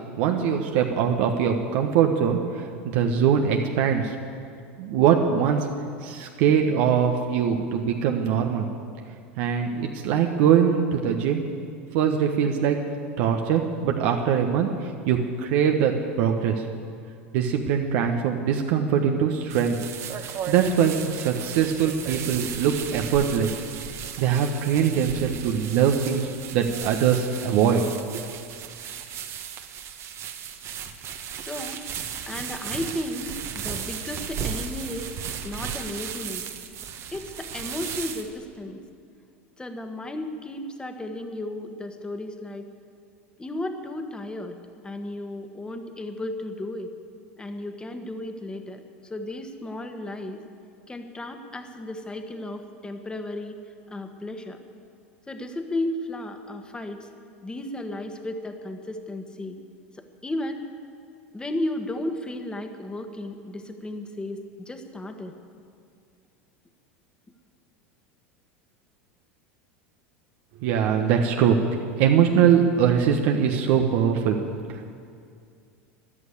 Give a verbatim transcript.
Once you step out of your comfort zone, the zone expands. What once scared of you to become normal. And it's like going to the gym. First, it feels like torture, but after a month, you crave the progress. Discipline transforms discomfort into strength. That's why successful people look effortless. They have trained themselves to love things that others avoid. So, and I think the biggest enemy is not the laziness, it's the emotional resistance. So the mind keeps uh, telling you the stories like you are too tired and you won't able to do it and you can do it later. So these small lies can trap us in the cycle of temporary uh, pleasure. So discipline fla- uh, fights these uh, lies with the consistency. So even when you don't feel like working, discipline says just start it. Yeah, that's true. Emotional resistance is so powerful.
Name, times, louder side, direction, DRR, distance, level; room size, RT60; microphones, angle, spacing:
voice 1, 0.2-4.2 4.8-5.7 6.0-8.7 9.4-11.4 11.9-12.9 13.2-16.6 17.3-19.8 20.5-23.6 24.2-26.3 26.5-27.9 28.1-28.2 70.6-71.6 72.0-74.4 74.7-74.9, right 8 dB, 60° right, 3 dB, 1.2 m, -22 dB
sound 1, 19.5-38.4, right 8 dB, 45° right, 1.4 m, -35 dB
voice 2, 31.4-31.8 32.2-35.1 35.4-36.5 37.1-38.8 39.6-42.6 43.4-44.6 44.8-46.9 47.4-50.4 50.9-53.5 53.9-54.6 55.3-57.1 57.4-59.6 59.9-60.6 61.3-65.3, left 1 dB, 15° left, 6 dB, 1.7 m, -34 dB
14.0 x 11.5 x 8.4 m, 2.3 s
hypercardioid pair, 85°, 7 cm